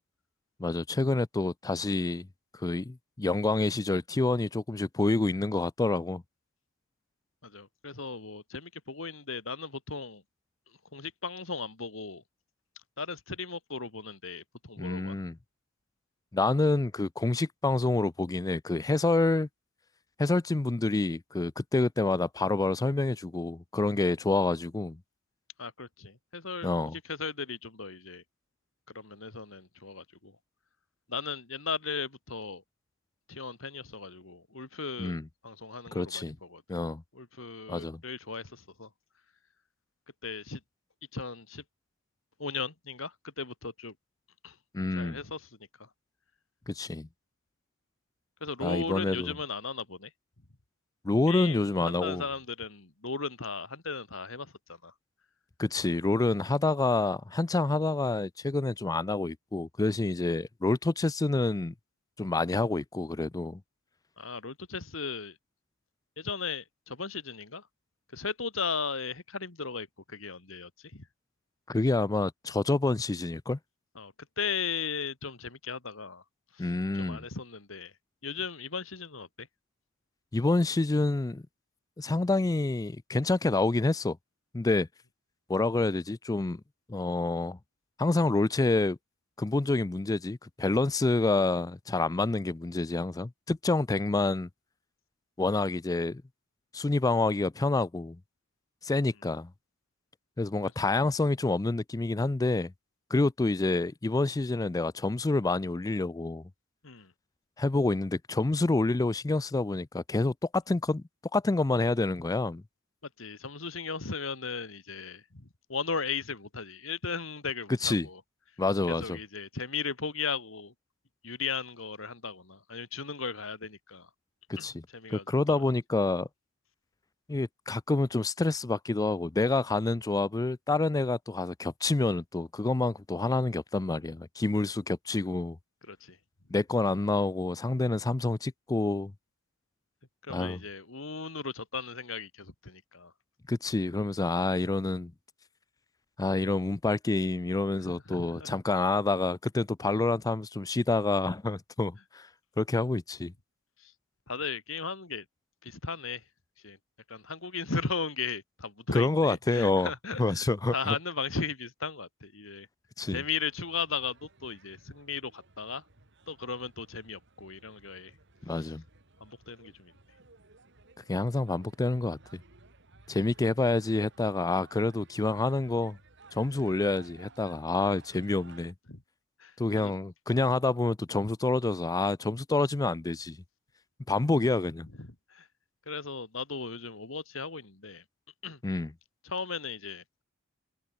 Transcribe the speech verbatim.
맞아. 최근에 또 다시 그 영광의 시절 티원이 조금씩 보이고 있는 것 같더라고. 맞아. 그래서 뭐 재밌게 보고 있는데 나는 보통 공식 방송 안 보고 다른 스트리머 거로 보는데 보통 뭐로 봐? 음, 나는 그 공식 방송으로 보긴 해. 그 해설, 해설진 분들이 그 그때그때마다 바로바로 설명해주고 그런 게 좋아가지고, 아, 그렇지. 해설, 어, 공식 해설들이 좀 더 이제 그런 면에서는 좋아가지고. 나는 옛날에부터 티원 팬이었어가지고 울프 음, 방송하는 거로 많이 그렇지. 보거든. 어, 맞아. 울프를 좋아했었어서 그때 시, 이천십오 년인가? 그때부터 쭉 잘 음, 했었으니까. 그치. 그래서 아, 롤은 이번에도. 요즘은 안 하나 보네. 롤은 요즘 게임 안 한다는 하고, 사람들은 롤은 다 한때는 다 해봤었잖아. 그치. 롤은 하다가, 한창 하다가 최근에 좀 안 하고 있고, 그 대신 이제 롤토체스는 좀 많이 하고 있고, 그래도. 아, 롤토체스 예전에 저번 시즌인가? 그 쇄도자에 헤카림 들어가 있고 그게 언제였지? 그게 아마 저저번 시즌일걸? 어, 그때 좀 재밌게 하다가 좀 안 음, 했었는데 요즘 이번 시즌은 어때? 이번 시즌 상당히 괜찮게 나오긴 했어. 근데 뭐라 그래야 되지? 좀, 어, 항상 롤체 근본적인 문제지. 그 밸런스가 잘 안 맞는 게 문제지, 항상. 특정 덱만 워낙 이제 순위 방어하기가 편하고 음, 세니까. 그래서 뭔가 그렇지. 다양성이 좀 없는 느낌이긴 한데, 그리고 또 이제 이번 시즌에 내가 점수를 많이 올리려고 음, 해보고 있는데, 점수를 올리려고 신경 쓰다 보니까 계속 똑같은 것, 똑같은 것만 해야 되는 거야. 맞지. 점수 신경 쓰면은 이제 원 or 에잇을 못하지. 일 등 덱을 그치? 못하고 맞아, 계속 맞아. 이제 재미를 포기하고 유리한 거를 한다거나 아니면 주는 걸 가야 되니까 그치. 그- 재미가 좀 그러다 떨어지지. 보니까 이게 가끔은 좀 스트레스 받기도 하고, 내가 가는 조합을 다른 애가 또 가서 겹치면은 또 그것만큼 또 화나는 게 없단 말이야. 기물수 겹치고, 그렇지. 내 건 안 나오고, 상대는 삼성 찍고, 그러면 아유, 이제 운으로 졌다는 생각이 계속 드니까. 그치. 그러면서, 아, 이러는, 아, 이런 운빨 게임, 이러면서 또 잠깐 안 하다가, 그때 또 발로란트 하면서 좀 쉬다가, 또 그렇게 하고 있지. 다들 게임 하는 게 비슷하네. 역시 약간 한국인스러운 게 다 묻어 그런 거 있네. 같아, 어. 맞아. 다 하는 방식이 비슷한 것 같아. 이제 그치. 재미를 추구하다가도 또 이제 승리로 갔다가 또 그러면 또 재미없고 이런 게 맞아. 반복되는 게 좀 있네. 그게 항상 반복되는 것 같아. 재밌게 해봐야지 했다가, 아, 그래도 기왕 하는 거 점수 올려야지 했다가, 아, 재미없네. 또 그래서 그냥, 그냥 하다 보면 또 점수 떨어져서, 아, 점수 떨어지면 안 되지. 반복이야, 그냥. 그래서 나도 요즘 오버워치 하고 있는데 음, 처음에는 이제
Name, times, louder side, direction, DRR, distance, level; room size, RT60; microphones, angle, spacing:
voice 1, 0.6-2.3 2.5-6.2 14.8-15.4 16.3-19.5 20.2-25.0 26.6-27.0 35.0-35.2 35.9-36.4 36.7-37.0 37.7-38.0 44.7-45.2 46.7-47.1 48.6-49.3 51.0-52.2 55.6-61.7 62.2-63.6 71.7-73.6 76.6-77.3 80.3-81.4 82.0-84.2 84.5-84.9 85.5-86.6 86.9-87.6 88.0-89.0 89.4-94.5 95.4-96.2 96.7-98.2 98.8-99.5 100.4-102.7 103.1-106.5 107.6-111.0 111.3-112.6 117.8-118.1 118.6-119.2 124.6-124.8 125.1-126.3 127.3-135.6 136.5-139.1 140.3-140.6 143.5-145.1 146.2-152.3 152.6-153.3 158.9-159.9 160.2-161.0 163.0-163.2 168.4-168.8 171.1-172.4 173.1-176.0 176.3-178.7 179.6-183.4 184.1-184.9 188.6-188.9, left 2 dB, 20° left, 0.4 m, -28 dB
voice 2, 7.4-10.2 10.9-12.2 13.0-15.2 25.6-28.2 28.9-30.4 31.1-32.6 33.3-35.2 35.4-36.6 37.1-38.9 40.2-40.6 41.1-41.6 42.4-43.9 44.4-44.6 45.0-45.5 45.8-45.9 48.4-50.1 51.3-54.9 64.2-65.4 66.2-67.6 68.1-71.1 74.0-76.2 76.6-76.7 76.9-77.9 78.2-79.5 106.8-107.1 113.2-118.2 118.9-120.7 121.2-124.1 124.6-125.2 135.9-136.2 140.3-143.1 147.8-148.6 153.8-153.9 154.3-155.3 155.6-156.2 156.6-156.8 157.1-162.7 163.1-165.8 166.3-168.1 168.6-168.7 169.2-169.9 178.9-179.0 179.4-179.9 185.0-185.5 185.9-188.0 188.4-188.6 189.2-190.0, left 5 dB, 70° left, 2.1 m, -36 dB
sound 1, 163.3-178.7, right 3 dB, 60° right, 2.8 m, -58 dB
open air
head